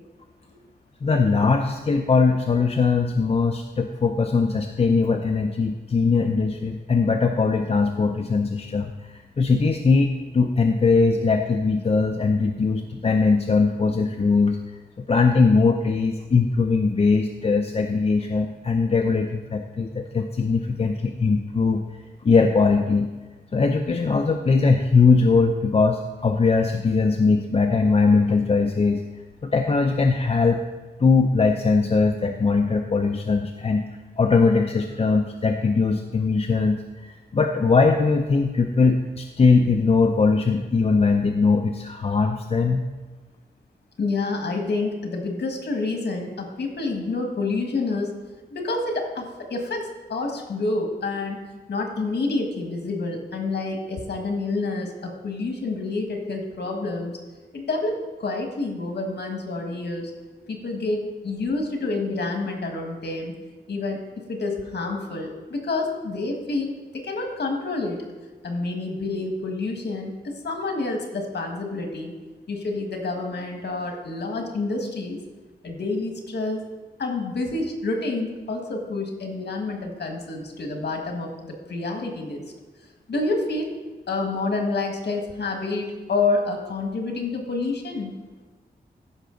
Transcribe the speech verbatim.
So the large-scale pol- solutions must focus on sustainable energy, cleaner industries, and better public transportation system. So cities need to encourage electric vehicles and reduce dependency on fossil fuels. So planting more trees, improving waste uh, segregation, and regulating factories that can significantly improve air quality. So education also plays a huge role because aware citizens make better environmental choices. So technology can help too, like sensors that monitor pollution and automated systems that reduce emissions. But why do you think people still ignore pollution even when they know it harms them? Yeah, I think the biggest reason uh, people ignore pollution is because it aff- affects us slow and not immediately visible. Unlike a sudden illness or pollution related health problems, it develops quietly over months or years. People get used to environment around them, even if it is harmful, because they feel they cannot control it. Uh, many believe pollution is someone else's responsibility, usually the government or large industries. A daily stress and busy sh- routines also push environmental concerns to the bottom of the priority list. Do you feel a modern lifestyles habit or a contributing to pollution?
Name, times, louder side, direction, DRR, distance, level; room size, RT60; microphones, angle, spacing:
voice 1, 1.0-14.6 15.0-21.8 22.2-23.1 23.5-29.0 29.4-30.6 31.0-33.8 34.2-42.8, left 4 dB, 35° left, 4 dB, 0.5 m, -20 dB
voice 2, 44.0-48.1 48.5-51.4 51.7-57.2 57.5-60.1 60.5-63.3 63.7-64.0 64.3-68.0 68.4-72.1 72.5-75.2 75.6-76.6 77.0-82.4 83.1-83.7 84.1-88.1, left 3 dB, 85° left, 3 dB, 1.6 m, -28 dB
14.5 x 5.7 x 3.9 m, 1.3 s
wide cardioid pair, 135°, 17 cm